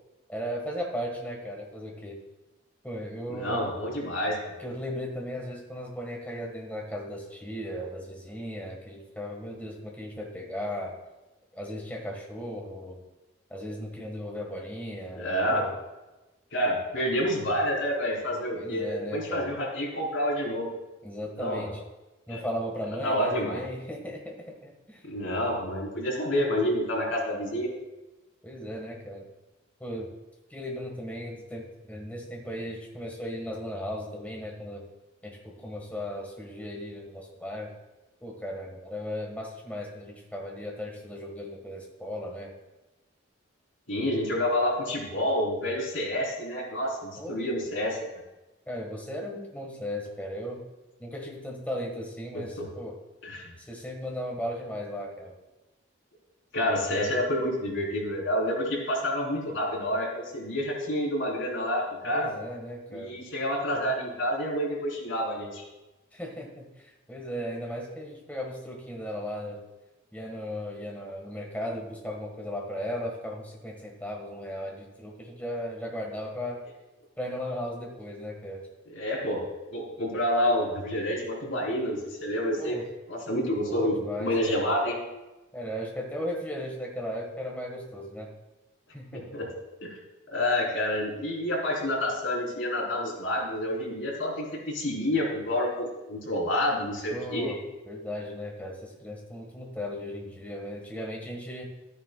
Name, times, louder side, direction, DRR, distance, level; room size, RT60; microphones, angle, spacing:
voice 1, 0.3-2.2 2.8-3.6 4.6-10.9 11.5-13.0 13.5-15.7 18.5-19.5 21.0-21.8 22.3-25.0 28.4-29.3 29.8-30.1 30.5-34.8 35.2-37.7 38.2-42.5 47.2-47.4 48.7-50.6 51.0-52.9 53.6-55.3 62.0-63.2 66.1-69.6 70.1-76.6 77.2-78.6 82.6-82.8 83.7-84.6 85.5-88.3 88.9-89.4 97.1-97.6 97.8-101.6, equal, 10° left, 0 dB, 1.4 m, -36 dB
voice 2, 3.3-4.4 15.1-15.6 16.5-20.7 21.4-21.6 22.3-22.4 23.0-23.6 25.0-27.7 43.9-48.0 52.3-52.4 53.2-53.5 56.5-62.3 62.9-65.6 78.9-79.4 79.7-82.8 83.1-85.0 89.1-89.5 89.8-89.9 90.3-97.5, left 1 dB, 70° left, -3 dB, 3.6 m, -28 dB
13.0 x 9.5 x 2.3 m, 1.1 s
head